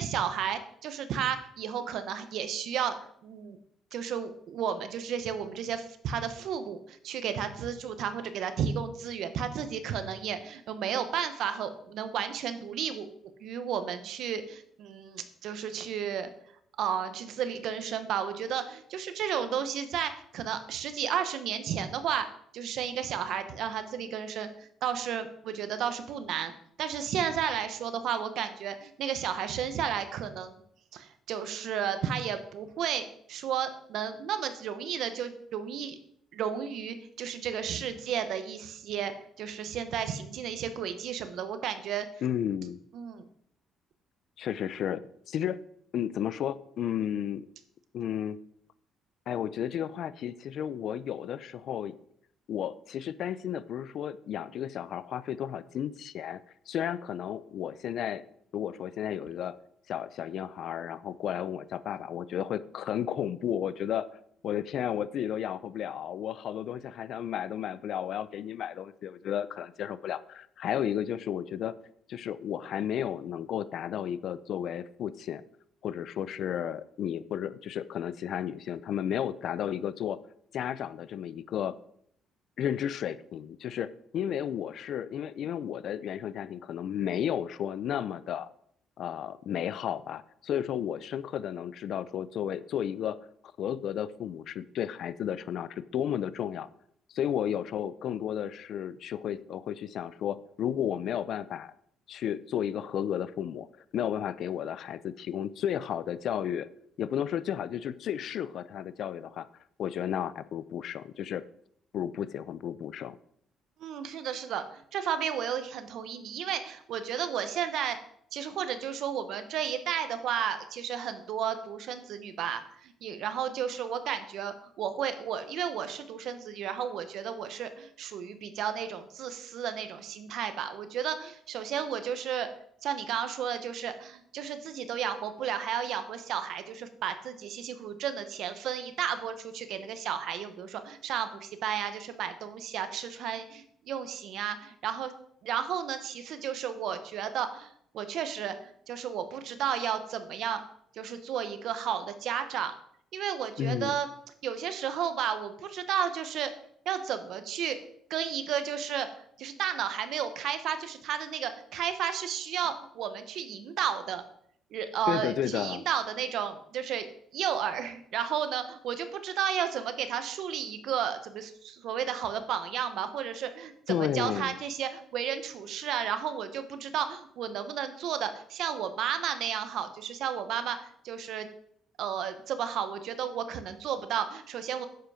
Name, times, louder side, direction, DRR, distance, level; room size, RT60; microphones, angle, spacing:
voice 1, 0.0-2.9 3.2-3.6 3.9-13.1 13.4-16.3 16.8-22.3 22.5-26.5 26.8-30.5 30.9-36.0 36.3-39.1 39.4-42.1 42.9-43.2 113.8-118.0 118.3-132.5 132.8-145.1 145.4-150.6 151.0-152.7 153.1-154.1 154.4-156.5 156.8-157.8 158.1-159.1 159.4-164.2 164.7-167.1 167.3-181.5 182.0-184.9, right 8 dB, 75° right, 10 dB, 1.2 m, -33 dB
voice 2, 42.2-42.8 44.4-45.6 45.9-47.5 47.9-48.4 49.3-52.0 52.5-56.4 56.7-58.2 58.5-59.6 59.9-64.1 64.4-71.8 72.1-75.4 75.8-80.2 80.5-81.8 82.6-88.5 89.0-93.2 93.6-96.7 97.1-101.7 102.1-103.7 103.9-106.7 107.0-109.5 109.8-111.4 111.9-113.2 153.6-154.0 165.1-165.8 173.9-174.6, left 9 dB, 65° left, 16 dB, 0.6 m, -33 dB
10.5 x 8.0 x 5.1 m, 0.68 s
cardioid pair, 110°, 0 cm